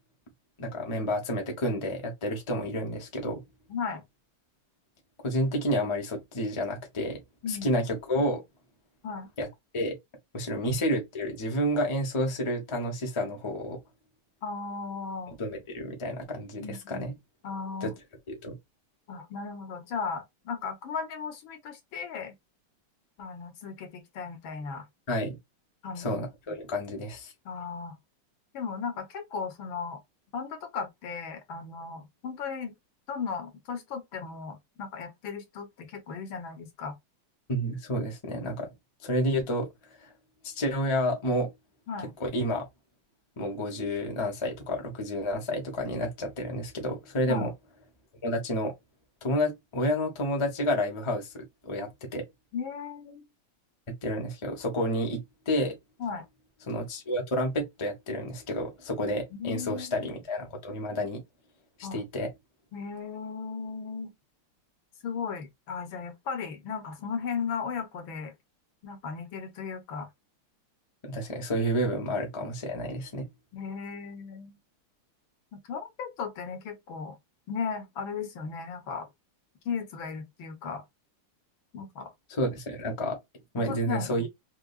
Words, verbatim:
なんかメンバー集めて組んでやってる人もいるんですけど、はい。個人的にはあまりそっちじゃなくて、うん。好きな曲をはやって、むしろい。見せるっていうより自分が演奏する楽しさの方をああ、求めてるみたいな感じですかね。どっあちかっていうと。あ、あ、なるほど。じゃあ、なんかあくまでも趣味として、あの、続けていきたいみたいなはい。感じ。そうな、そういう感じです。ああ、でもなんか結構その、バンドとかって、あの、本当にどんどん年取っても、なんかやってる人って結構いるじゃないですか。うん、そうですね。なんか、それで言うと、父親も結はい。構今、もうごじゅう何歳とかろくじゅう何歳とかになっちゃってるんですけど、それではも友達の、友達、親の友達がライブハウスをやってて、い。ねえ。やってるんですけど、そこに行って、はい。その父親トランペットやってるんですけど、そこで演奏したねりみたいなことを未だにえ。していあ、て、へえ。すごい。あ、じゃあやっぱり、なんかその辺が親子で、なんか似てるというか、確かにそういう部分もあるかもしれないですね。へえ。トランペットってね、結構、ね、あれですよね。なんか、技術がいるっていうか、なんか、そうですね。なんか、まあ、全然音ね、そういう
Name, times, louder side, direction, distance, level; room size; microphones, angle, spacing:
voice 1, 0.6-3.4 5.2-7.2 7.5-8.4 9.4-10.0 10.3-13.8 15.3-17.1 17.8-17.9 18.3-18.6 25.1-25.4 26.0-27.3 37.5-38.7 39.0-39.7 40.0-40.1 40.4-41.5 42.2-42.7 43.4-47.5 48.2-48.7 49.2-52.3 53.9-55.8 56.7-61.2 61.9-62.3 71.0-73.3 82.3-83.2 83.5-84.3, equal, 35° left, 0.4 m, -30 dB
voice 2, 3.7-4.0 7.4-7.8 9.0-9.3 14.4-15.3 16.6-17.0 17.4-17.9 19.1-22.3 23.2-24.9 25.8-26.2 27.4-28.0 28.5-30.0 30.3-32.7 33.1-37.0 41.9-42.1 47.3-47.5 52.5-53.2 56.0-56.2 59.3-60.1 61.8-62.0 62.7-64.1 65.0-68.3 68.8-70.1 73.5-74.6 75.5-77.2 77.5-79.1 79.6-80.8 81.7-82.1 83.6-84.3, left 5 dB, 70° left, 1.5 m, -36 dB
4.7 x 2.2 x 2.3 m
omnidirectional pair, 2.4 m